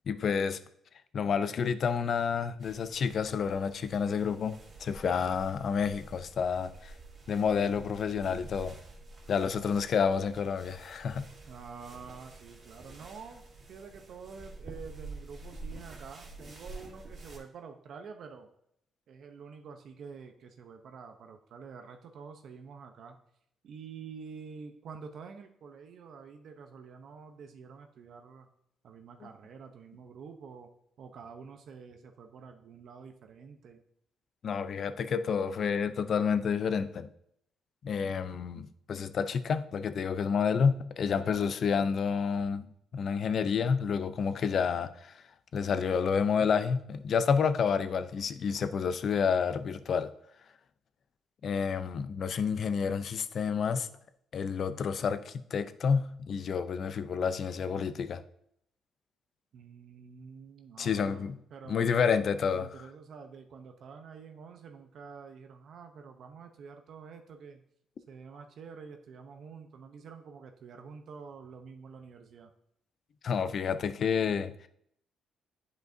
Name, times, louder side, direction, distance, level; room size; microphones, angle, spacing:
voice 1, 0.1-0.6 1.1-6.9 7.3-8.7 9.3-11.3 34.4-37.1 37.8-42.7 42.9-45.1 45.5-50.1 51.4-53.9 54.3-58.2 60.8-61.4 61.7-62.7 73.2-74.5, left 6 dB, 55° left, 0.4 m, -29 dB
sound 1, 2.6-17.4, right 2 dB, 45° right, 2.0 m, -49 dB
voice 2, 11.4-18.5 19.1-23.2 23.6-28.5 28.8-30.7 31.0-33.8 41.1-41.4 59.5-67.6 68.1-72.5, right 5 dB, 65° right, 0.7 m, -48 dB
9.4 x 5.1 x 2.6 m
cardioid pair, 90°, 0 cm